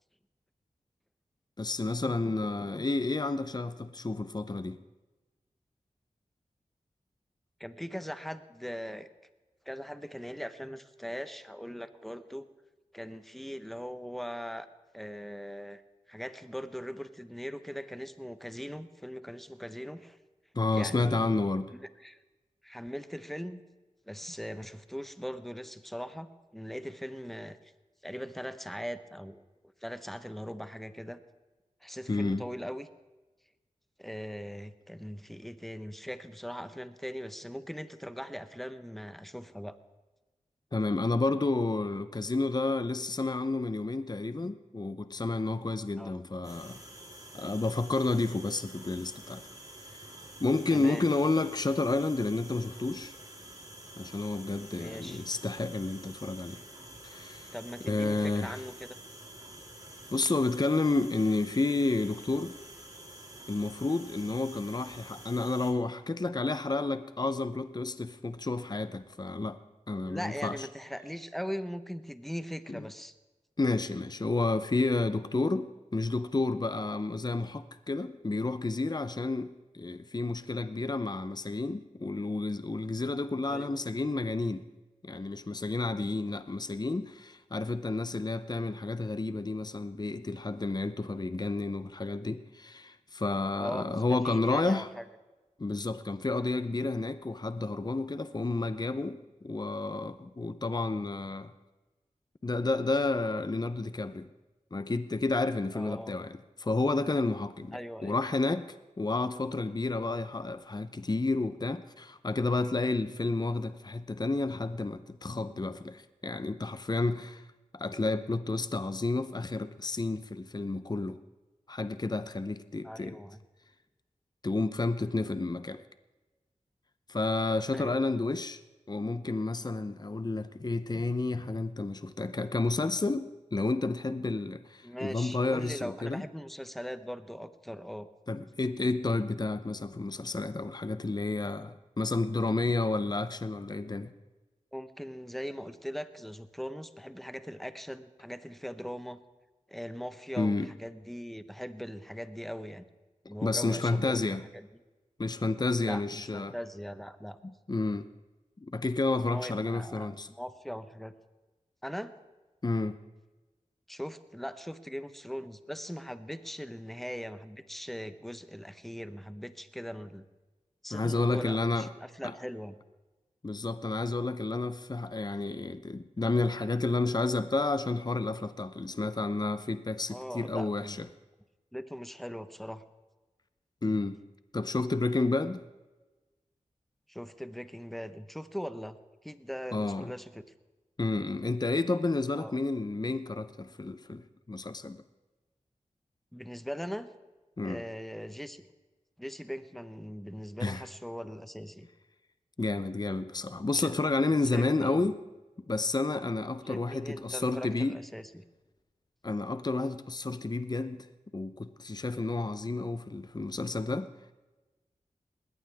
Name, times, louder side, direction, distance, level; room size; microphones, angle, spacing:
voice 1, 1.6-4.8 20.5-21.7 32.1-32.4 40.7-46.8 47.3-49.4 50.4-53.1 54.0-56.6 57.0-57.5 57.9-58.5 60.1-62.5 63.5-69.6 69.9-70.7 72.7-72.8 73.6-84.6 85.0-94.9 95.6-101.5 102.4-104.3 104.7-106.3 106.6-117.4 117.7-121.2 121.7-123.2 124.4-125.8 127.1-128.6 128.9-136.2 138.3-144.1 150.4-150.7 153.4-154.4 155.2-156.5 157.4-158.1 158.6-160.3 162.6-163.0 170.9-171.9 172.2-172.3 173.4-181.1 183.8-184.2 184.5-185.6 189.7-190.1 191.0-195.0 197.6-197.8 200.6-200.8 202.6-205.2 205.7-208.0 209.2-211.1 211.3-214.1, left 3 dB, 30° left, 0.8 m, -31 dB
voice 2, 7.6-9.1 9.6-12.5 12.9-14.7 14.9-15.8 16.1-20.2 20.7-22.2 22.6-23.6 24.1-27.6 28.0-29.4 29.8-31.2 31.8-32.9 34.0-39.8 46.0-46.2 50.7-51.0 54.7-55.2 57.5-59.0 70.1-73.1 83.4-83.8 93.6-95.0 105.7-106.2 107.7-108.1 122.8-123.4 127.7-128.0 134.8-138.1 144.7-149.2 149.7-152.9 153.3-154.2 154.5-154.7 155.8-157.4 159.2-161.1 161.8-162.1 163.9-170.2 170.8-172.7 180.1-181.0 181.7-182.9 187.1-189.0 189.2-190.4 192.4-192.6 196.3-197.1 197.6-198.7 199.2-201.9 203.7-203.9 204.5-205.1 206.7-208.4, equal, ahead, 1.2 m, -40 dB
sound 1, 46.4-65.7, right 1 dB, 30° right, 6.5 m, -49 dB
20.5 x 17.0 x 3.6 m
wide cardioid pair, 55°, 13 cm